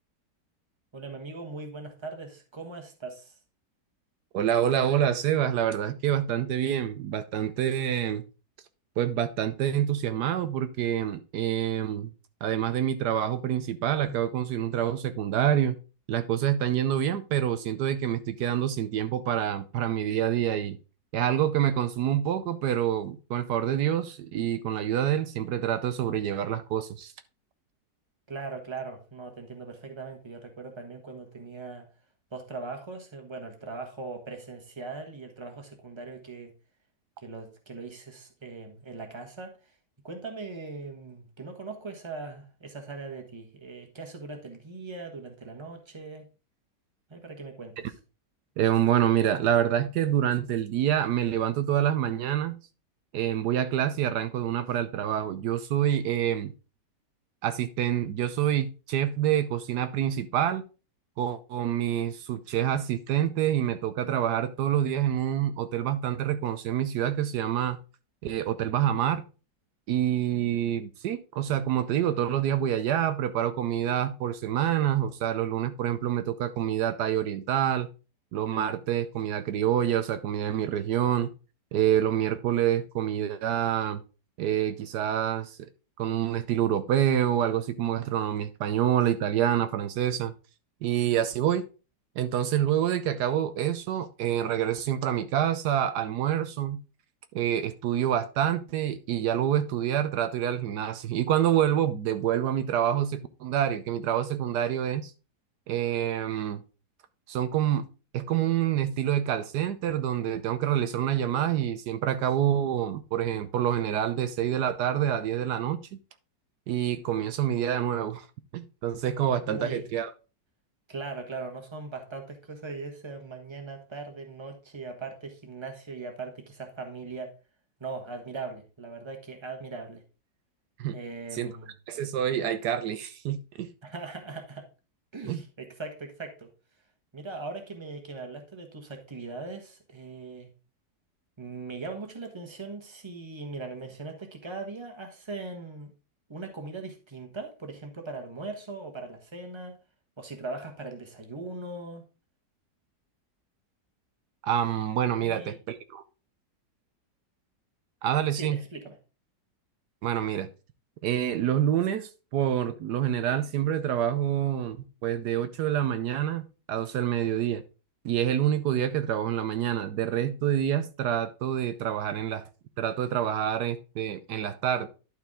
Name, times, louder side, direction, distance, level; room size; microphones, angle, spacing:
voice 1, 0.9-3.4 28.3-31.9 32.3-36.5 37.2-39.7 40.0-46.3 47.1-48.0 119.4-119.9 120.9-127.3 127.8-130.0 130.9-131.7 133.8-134.6 135.1-136.5 137.1-140.5 141.4-145.9 146.3-149.8 150.2-152.1 155.2-155.6 158.3-159.0, right 3 dB, 20° right, 1.3 m, -40 dB
voice 2, 4.3-8.2 9.0-12.1 12.4-15.8 16.1-20.8 21.1-27.1 48.6-52.6 53.1-56.5 57.4-60.6 61.2-67.8 68.2-69.2 69.9-77.9 78.3-81.3 81.7-84.0 84.4-85.6 86.0-90.3 90.8-91.7 92.2-96.8 97.3-105.1 105.7-106.6 107.3-107.8 108.1-115.8 116.7-118.3 118.5-120.1 130.8-131.0 131.3-131.5 131.9-133.7 135.3-135.4 154.4-156.0 158.0-158.6 160.0-160.5 161.0-164.8 165.0-167.6 168.0-172.4 172.8-174.9, right 10 dB, 80° right, 1.2 m, -27 dB
11.5 x 4.6 x 3.7 m
omnidirectional pair, 1.8 m